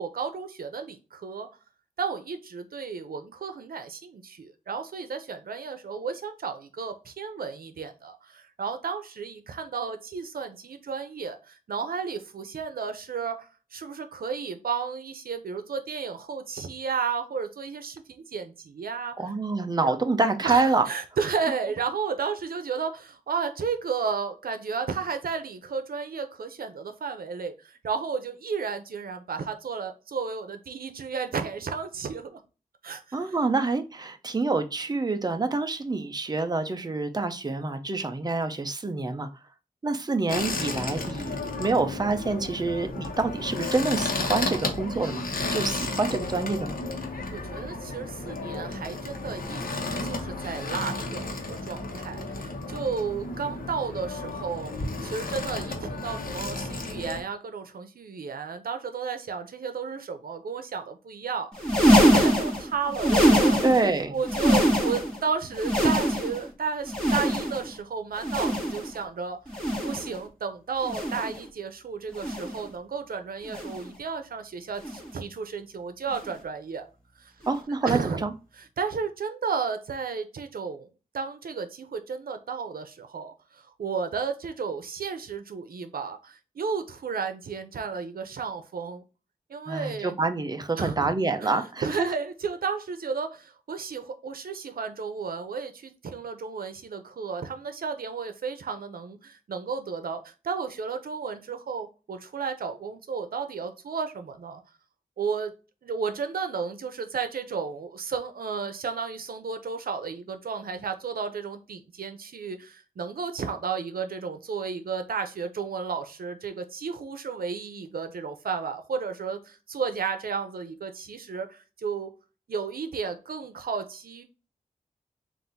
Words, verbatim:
我高中学的理科，但我一直对文科很感兴趣，然后所以在选专业的时候，我想找一个偏文一点的。然后当时一看到计算机专业，脑海里浮现的是，是不是可以帮一些，比如做电影后期啊，或者做一些视频剪辑呀。哦，脑洞大开了。对，然后我当时就觉得，哇，这个感觉它还在理科专业可选择的范围内，然后我就毅然决然把它做了作为我的第一志愿填上去了。哦，那还挺有趣的。那当时你学了就是大学嘛，至少应该要学四年嘛，那四年以来，你没有发现其实你到底是不是真正喜欢这个工作的吗？就喜欢这个专业的吗？我觉得其实四年还真的一直就是在拉扯的状态。就刚到的时候，其实真的一听到什么 C 语言呀，各种程序语言，当时都在想这些都是什么，跟我想的不一样。怕了，对。我就我当时大学大大一的时候，满脑子就想着，不行，等到大一结束这个时候能够转专业的时候，我一定要上学校提提出申请，我就要转专业。哦，那后来怎么着？但是真的在这种当这个机会真的到的时候，我的这种现实主义吧，又突然间占了一个上风。因哎，就为把你狠狠打脸了。对，就当时觉得我喜欢我是喜欢中文，我也去听了中文系的课，他们的笑点我也非常的能能够得到。但我学了中文之后，我出来找工作，我到底要做什么呢？我我真的能就是在这种僧呃，相当于僧多粥少的一个状态下，做到这种顶尖去能够抢到一个这种作为一个大学中文老师，这个几乎是唯一一个这种饭碗，或者说作家这样子一个其实就有一点更靠机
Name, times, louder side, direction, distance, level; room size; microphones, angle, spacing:
voice 1, 0.0-1.5 2.0-19.3 19.8-19.9 20.4-32.4 32.8-33.4 47.3-63.6 64.1-69.4 69.8-76.9 77.2-77.3 77.8-78.2 78.6-80.9 81.1-89.0 89.5-90.1 90.8-91.1 91.4-104.6 105.2-105.5 105.8-122.1 122.5-124.2, right 5 dB, 85° right, 0.7 m, -33 dB
voice 2, 19.2-20.9 33.1-39.3 39.8-46.8 63.6-64.2 77.5-78.3 89.7-92.1, right 3 dB, 25° right, 0.6 m, -27 dB
sound 1, 40.3-57.2, left 2 dB, 80° left, 1.0 m, -33 dB
sound 2, 61.5-63.9 64.2-65.2 65.5-66.5 66.9-67.7 68.2-68.9 69.5-70.2 70.8-71.4 72.1-72.7 73.5-73.9 74.8-75.1 76.1-76.3 77.5-77.6, equal, 5° left, 1.8 m, -23 dB
3.9 x 2.6 x 3.9 m
wide cardioid pair, 110°, 15 cm